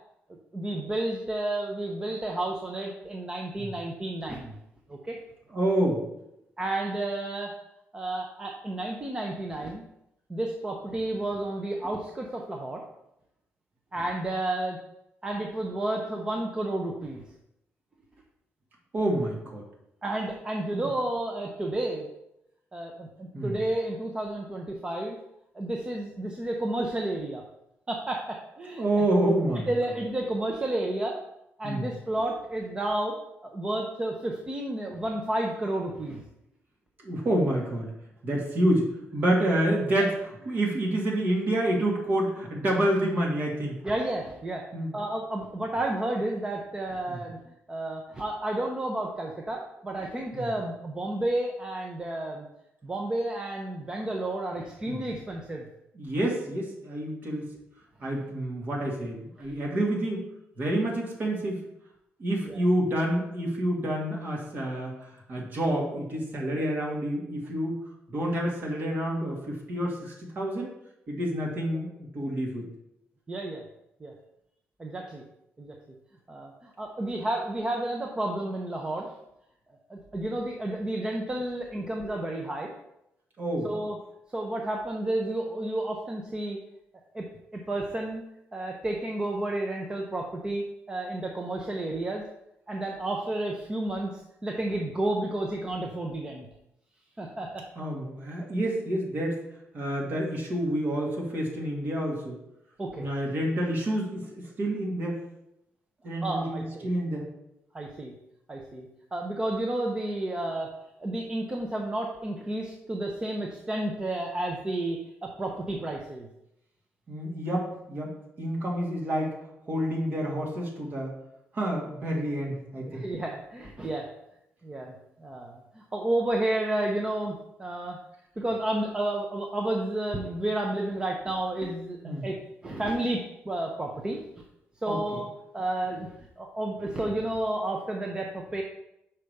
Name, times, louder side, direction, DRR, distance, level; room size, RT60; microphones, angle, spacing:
voice 1, 0.5-4.6 4.9-5.2 6.6-7.5 7.9-9.8 10.3-12.8 13.9-14.8 15.2-17.2 20.0-22.1 22.7-25.2 25.5-27.4 27.9-29.1 29.7-31.2 31.6-33.2 33.4-36.2 43.8-44.6 44.9-47.4 47.7-52.5 52.8-55.7 62.4-62.6 73.3-73.6 74.0-74.1 74.8-75.2 75.6-75.7 76.3-79.1 79.9-82.7 83.6-84.0 84.3-86.6 87.1-87.3 87.5-88.2 88.5-92.2 92.7-96.5 97.2-97.6 102.8-103.1 106.2-106.9 107.7-108.1 108.5-110.7 111.0-116.3 122.8-124.1 124.6-128.0 128.4-132.4 132.6-134.4 134.8-135.3 135.5-138.6, right 1 dB, 20° right, 0 dB, 0.7 m, -31 dB
voice 2, 5.5-6.0 18.9-19.6 20.7-20.9 23.3-23.5 28.7-29.7 31.6-31.9 37.0-37.9 38.2-43.8 44.7-44.9 47.1-47.2 50.3-50.5 54.9-55.0 56.0-57.5 58.0-60.3 60.6-61.6 62.2-67.8 68.1-70.7 71.1-72.7 83.4-83.7 97.8-99.4 99.7-102.4 103.0-105.2 106.0-107.2 117.1-119.3 119.7-121.1 121.5-123.0 132.0-132.2 134.9-135.2, right 1 dB, 40° right, -3 dB, 2.3 m, -28 dB
5.8 x 4.9 x 6.5 m, 0.83 s
wide cardioid pair, 165°, 5 cm